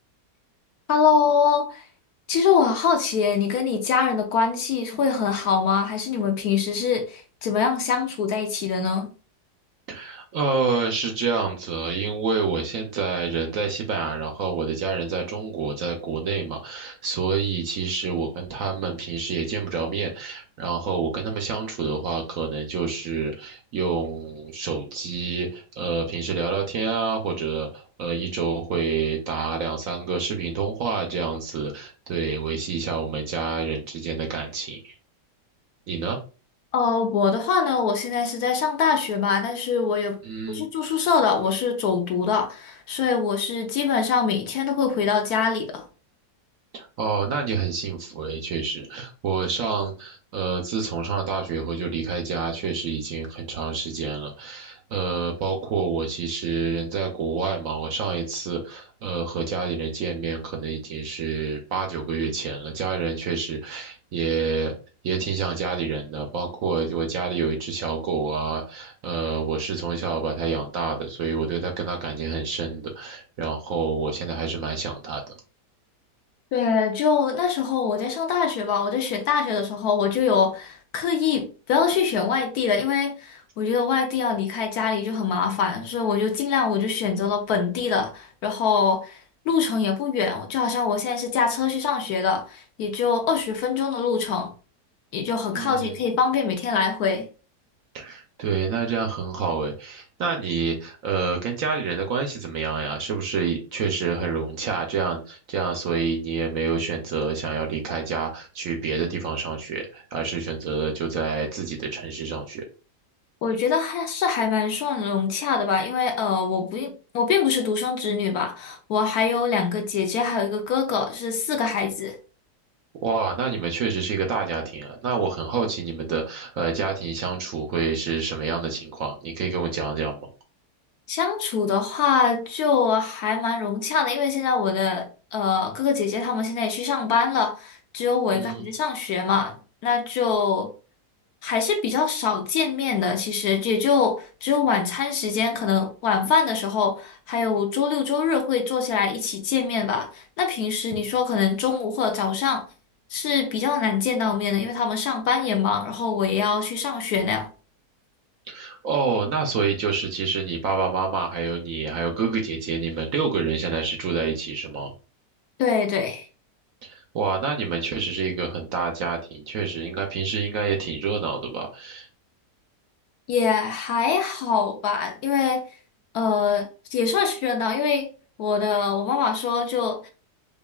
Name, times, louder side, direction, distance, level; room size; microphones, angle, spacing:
voice 1, 0.9-1.8 2.3-9.1 36.7-40.2 40.5-45.8 76.5-89.2 89.5-94.5 95.1-97.3 113.4-122.2 131.1-139.6 139.8-140.7 141.4-152.7 153.1-157.5 165.6-166.3 173.3-175.6 176.1-178.1 178.4-180.1, left 6 dB, 70° left, 1.1 m, -24 dB
voice 2, 9.9-34.9 35.9-36.2 40.2-40.7 46.7-64.7 65.0-75.2 95.5-96.0 97.9-112.6 123.0-130.3 138.3-138.7 158.5-164.9 166.8-172.1, right 5 dB, 65° right, 0.9 m, -28 dB
5.1 x 2.4 x 2.3 m
omnidirectional pair, 1.8 m